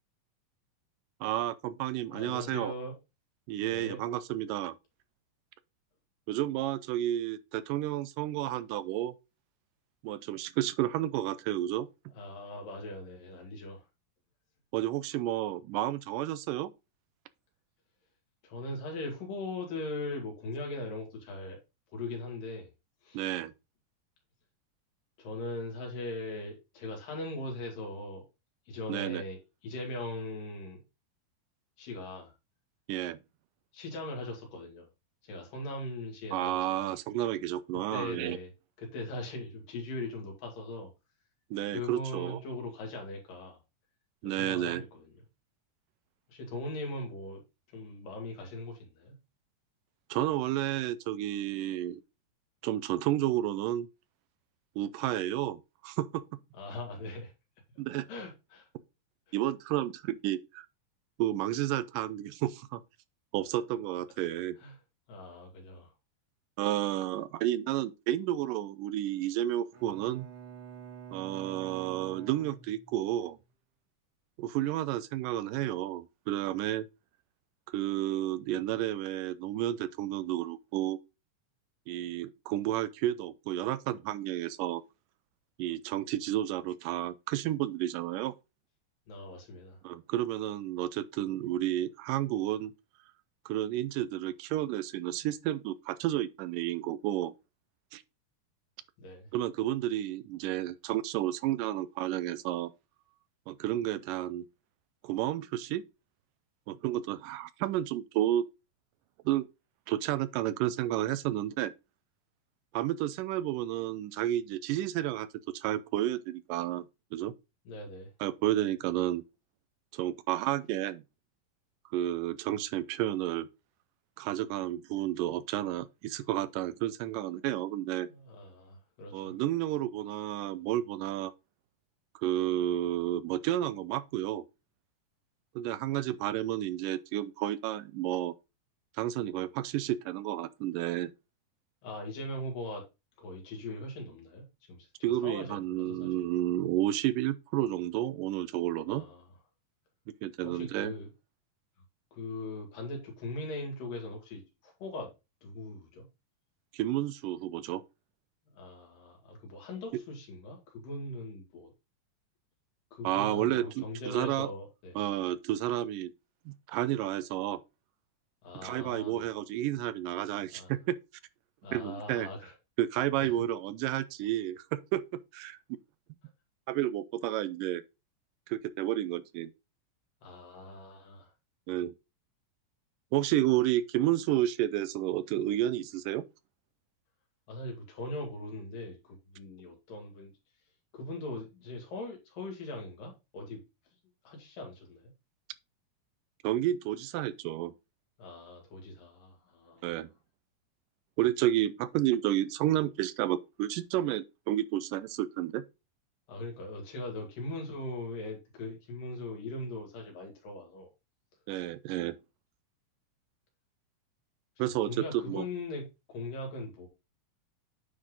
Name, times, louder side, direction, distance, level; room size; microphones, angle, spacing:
voice 1, 1.2-2.7 3.5-4.7 6.3-9.1 10.0-11.9 14.7-16.7 23.1-23.5 28.9-29.2 32.9-33.2 36.3-38.4 41.5-42.4 44.2-44.8 50.1-52.0 52.6-53.9 54.8-56.2 57.8-58.1 59.3-60.7 61.2-62.8 63.3-64.6 66.6-70.3 71.1-73.4 74.4-76.9 77.7-81.0 81.9-84.8 85.6-88.3 89.8-92.7 93.5-97.3 97.9-98.0 99.3-102.7 103.5-104.5 105.0-105.8 106.7-108.5 109.3-109.5 109.9-111.7 112.7-115.3 115.5-116.8 117.1-117.3 118.2-119.2 119.9-121.0 121.9-123.5 124.2-128.1 129.1-131.3 132.2-134.5 135.6-138.3 139.0-141.1 145.0-149.1 150.2-150.9 156.7-157.8 163.0-164.5 165.0-166.1 166.5-167.6 168.6-171.0 171.7-172.3 172.8-175.6 176.7-177.8 178.5-179.5 181.7-181.9 183.1-186.3 196.4-197.7 199.8-200.1 201.2-205.6 211.5-212.2 214.6-215.5, right 13 dB, 90° right, 2.2 m, -31 dB
voice 2, 2.1-3.0 3.6-4.0 12.1-13.8 18.4-21.6 21.9-22.7 23.0-23.2 25.2-28.2 28.7-30.8 31.8-32.3 33.7-34.9 35.2-37.0 37.9-38.5 38.8-40.9 41.7-43.6 44.2-45.2 46.3-47.4 47.7-49.2 56.5-57.3 57.9-58.7 59.3-59.4 64.6-64.8 65.1-65.9 89.1-89.8 99.0-99.3 117.7-118.1 128.1-129.3 141.8-142.8 143.2-146.1 148.9-149.3 150.4-151.1 152.1-155.1 155.4-156.1 158.6-161.7 162.9-165.0 168.4-169.3 170.5-170.7 171.6-172.5 173.2-173.3 180.2-181.3 187.5-190.3 190.9-193.6 194.2-195.1 198.2-200.1 206.3-210.9 214.6-215.8 216.1-216.9, left 2 dB, 85° left, 3.9 m, -40 dB
Bowed string instrument, 69.7-73.3, right 8 dB, 60° right, 1.7 m, -48 dB
9.4 x 3.8 x 3.8 m
omnidirectional pair, 3.8 m